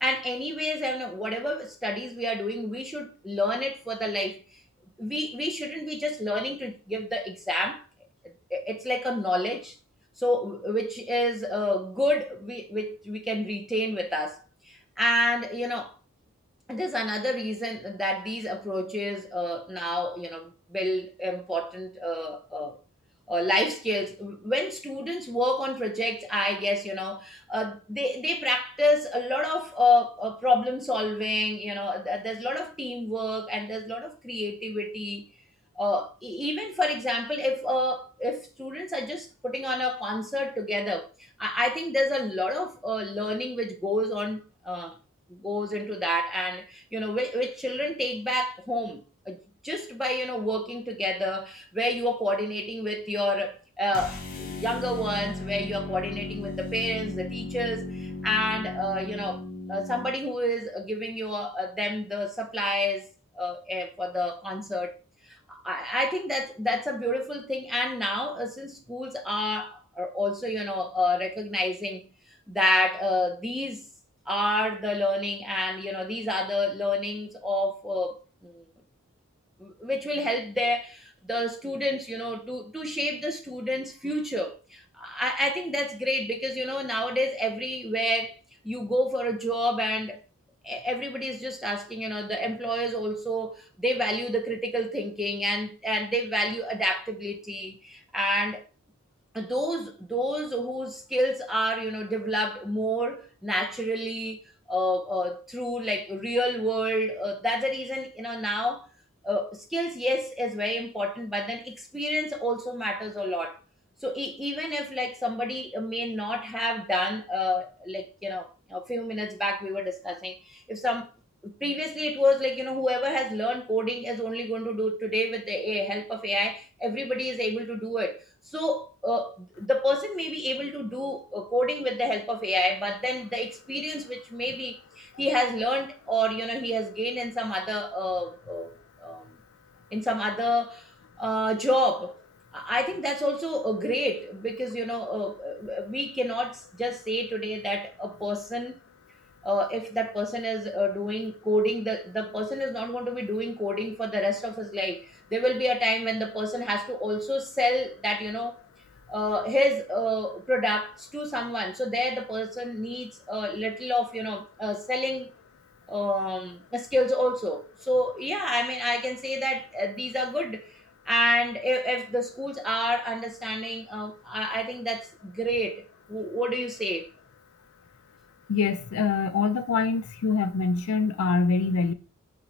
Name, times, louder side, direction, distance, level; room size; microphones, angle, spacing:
voice 1, 0.0-4.4 5.0-7.8 8.5-9.7 10.2-14.4 14.7-15.9 16.7-22.8 23.3-35.3 35.8-41.1 41.4-45.0 45.3-59.4 59.7-63.1 63.4-65.0 65.5-72.1 72.5-73.8 74.3-78.7 79.6-88.4 88.6-90.2 90.6-98.6 99.3-104.4 104.7-108.9 109.2-113.6 114.0-121.1 121.4-128.2 128.5-138.7 139.0-139.3 139.9-140.9 141.2-142.2 142.5-148.7 149.4-158.6 159.1-165.3 165.9-170.8 171.1-175.8 176.1-177.1, left 1 dB, ahead, 0.4 m, -29 dB
sound 1, 53.9-60.2, left 2 dB, 40° left, 0.8 m, -36 dB
voice 2, 178.5-181.9, left 4 dB, 70° left, 0.4 m, -25 dB
4.3 x 2.9 x 2.5 m
head